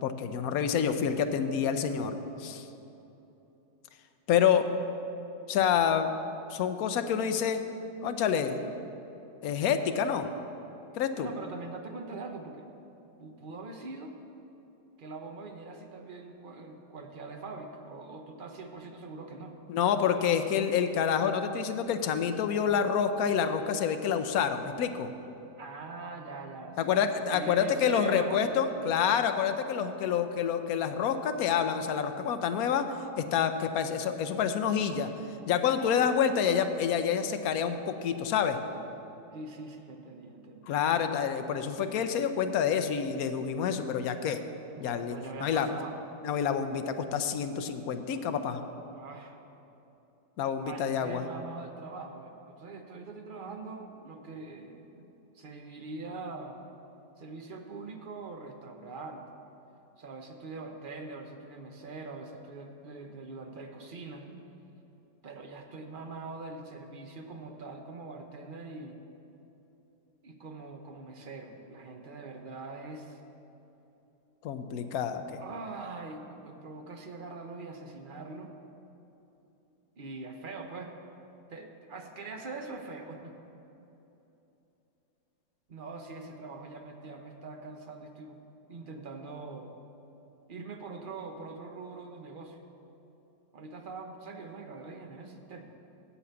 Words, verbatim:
porque yo no revisé, yo fui el que atendía al señor. Pero, o sea, son cosas que uno dice, ónchale, es ética, ¿no? ¿Crees tú? No, pero también date cuenta de algo, porque pudo haber sido que la bomba viniera así también cualquiera de fábrica, o, o tú estás cien por ciento seguro que no. No, porque es que el, el carajo, no te estoy diciendo que el chamito vio la rosca y la rosca se ve que la usaron, ¿me explico? Acuérdate, acuérdate que los repuestos, claro, acuérdate que, los, que, los, que, los, que las roscas te hablan, o sea, la rosca cuando está nueva, está, que parece, eso, eso parece una hojilla. Ya cuando tú le das vuelta, ella, ella, ella se carea un poquito, ¿sabes? Sí, sí, sí, te entendí, entendí. Claro, por eso fue que él se dio cuenta de eso y dedujimos eso, pero ya que, ya no hay la, no hay la bombita cuesta ciento cincuenta, papá. La bombita de agua. Entonces, ahorita estoy trabajando lo que se dividiría servicio al público, restaurante. O sea, a veces estoy de bartender, a veces estoy de mesero, a veces estoy de, de, de ayudante de cocina. Pero ya estoy mamado del servicio como tal, como bartender y, y como, como mesero. La gente de verdad es complicada. ¿Qué? Ay, me provoca así agarrarlo y asesinarlo. Y es feo, pues. Te, ¿Quería hacer eso? Es feo. No, sí, ese trabajo ya me, ya me está cansando y estoy intentando irme por otro, por otro rubro de negocio. Ahorita estaba, o sea, que yo me gradué de ingeniería de sistema.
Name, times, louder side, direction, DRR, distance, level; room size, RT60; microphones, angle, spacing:
voice 1, 0.0-2.7 4.3-4.7 5.5-6.1 6.5-7.6 8.0-8.6 9.4-10.2 10.9-11.3 19.7-25.1 26.8-35.1 35.5-38.6 40.7-44.4 44.8-45.7 46.2-48.6 50.4-51.3 74.4-75.4, left 7 dB, 70° left, 8 dB, 1.1 m, -28 dB
voice 2, 11.2-12.7 13.2-14.1 15.0-19.6 25.6-28.9 39.3-40.7 44.7-46.0 48.9-49.4 50.5-55.1 55.3-56.6 57.2-59.3 60.0-64.4 65.2-69.0 70.2-73.2 75.4-78.5 80.0-80.9 81.5-83.4 85.7-89.7 90.5-92.6 93.5-95.7, right 3 dB, 45° right, 4 dB, 0.7 m, -43 dB
8.5 x 7.0 x 8.0 m, 3.0 s
omnidirectional pair, 1.8 m